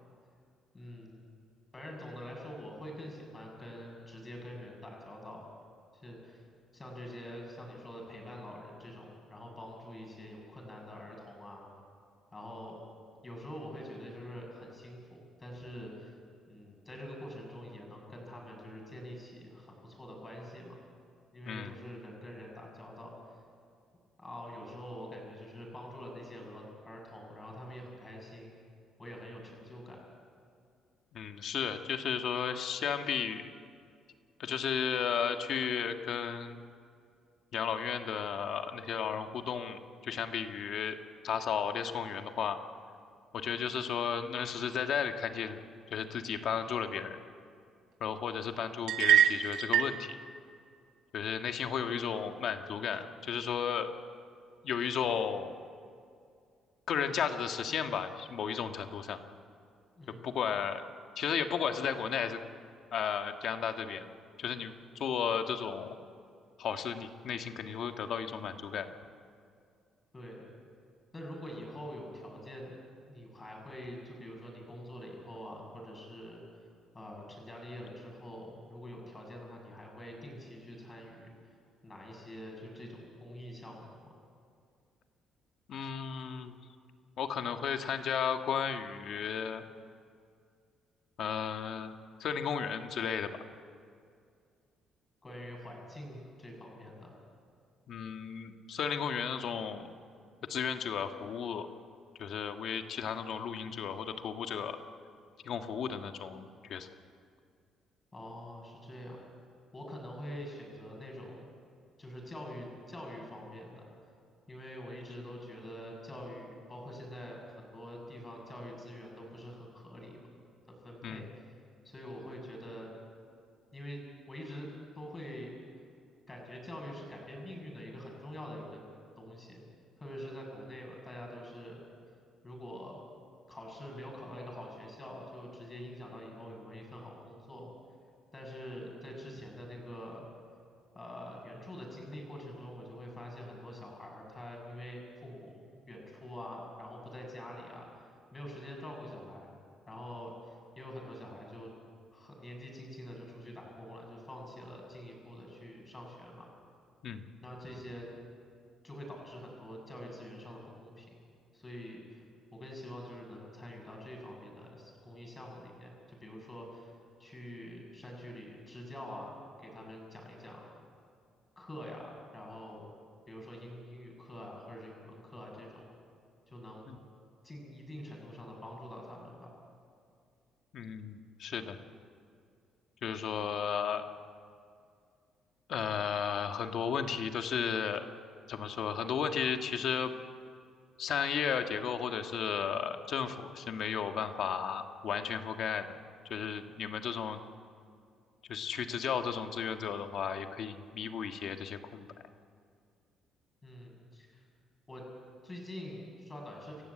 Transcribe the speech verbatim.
嗯，反正总的来说，我会更喜欢跟直接跟人打交道，是像这些像你说的陪伴老人这种，然后帮助一些有困难的儿童啊，然后有时候我会觉得就是很辛苦，但是嗯，在这个过程中也能跟他们就是建立起很不错的关系嘛，因为都是嗯人跟人打交道，然后有时候我感觉就是帮助了那些儿儿童，然后他们也很开心，我也很有成就感。嗯，是，就是说，相比于，呃就是呃去跟养老院的那些老人互动，就相比于打扫烈士公园的话，我觉得就是说能实实在在的看见，就是自己帮助了别人，然后或者是帮助别人解决了这个问题，就是内心会有一种满足感，就是说有一种个人价值的实现吧，某一种程度上，就不管，其实也不管是在国内还是呃加拿大这边，就是你做这种好事，你内心肯定会得到一种满足感。对，那如果以后有条件，你还会就比如说你工作了以后啊，或者是呃成家立业了之后，如果有条件的话，你还会定期去参与哪一些就这种公益项目吗？嗯，我可能会参加关于呃森林公园之类的吧。关于环境这方面的，嗯，森林公园那种志愿者服务，就是为其他那种露营者或者徒步者提供服务的那种角色。哦，是这样，我可能会选择那种就是教育教育方面的，因为我一直都觉得教育，包括现在很多地方教育资源都不是很合理嘛，的分配，嗯所以我会觉得，因为我一直都会感觉教育是改变命运的一个很重要的一个东西，特别是在国内嘛，大家都是如果考试没有考到一个好学校，就直接影响到以后有没有一份好工作。但是在之前的那个呃援助的经历过程中，我就会发现很多小孩儿他因为父母远出啊，然后不在家里啊，没有时间照顾小孩，然后也有很多小孩就很年纪轻轻的就出去打工了，就放弃了进一步的去上学嘛。嗯那这些就会导致很多教育资源上的不公平，所以我更希望就是能参与到这方面的公益项目里面，就比如说去山区里支教啊，给他们讲一讲课呀，然后比如说英英语课啊，或者是语文课啊这种，就能尽一定程度上的帮助到他们吧。嗯，是的，就是说呃很多问题都是怎么说？很多问题其实商业结构或者是政府是没有办法完全覆盖的。就是你们这种就是去支教这种志愿者的话，也可以弥补一些这些空白。嗯，我最近刷短视频。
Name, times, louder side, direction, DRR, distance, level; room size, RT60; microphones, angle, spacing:
voice 1, 0.7-1.2 1.7-5.5 5.9-6.5 6.7-11.7 12.3-12.7 13.2-16.1 16.5-20.8 21.3-23.3 24.2-28.5 29.0-30.0 60.0-60.4 70.1-70.5 71.1-72.8 73.1-76.4 76.9-81.3 81.8-84.0 95.2-97.2 108.1-109.2 109.7-111.5 112.0-113.8 114.5-120.3 120.8-121.6 121.8-122.9 123.7-124.0 124.3-125.6 126.3-128.8 129.2-129.7 130.0-131.8 132.4-133.0 133.5-137.7 138.3-140.2 140.9-149.5 149.9-151.7 152.1-156.5 157.4-158.1 158.8-161.2 161.5-162.2 162.5-170.6 171.6-172.9 173.3-175.9 176.5-176.9 177.4-179.5 203.6-204.4 204.9-205.1 205.4-206.8, left 1 dB, 20° left, 0 dB, 7.3 m, -46 dB
voice 2, 31.1-33.5 34.4-36.6 37.5-41.0 41.2-42.6 43.3-45.6 45.9-47.2 48.0-50.2 51.1-53.9 54.6-55.5 56.9-59.3 60.2-60.8 61.2-62.4 62.9-64.1 64.4-65.9 66.6-68.9 85.7-86.5 87.2-89.6 91.2-93.3 97.9-99.9 100.5-101.7 102.2-104.8 105.4-106.9 121.0-121.3 157.0-157.2 176.9-177.0 180.7-181.8 183.0-184.1 185.7-188.1 188.5-190.2 191.0-196.0 196.3-197.4 198.5-202.1, left 7 dB, 60° left, 6 dB, 1.6 m, -34 dB
sound 1, 48.9-50.0, right 9 dB, 85° right, 1.5 m, -24 dB
28.5 x 15.5 x 8.5 m, 2.3 s
cardioid pair, 125°, 0 cm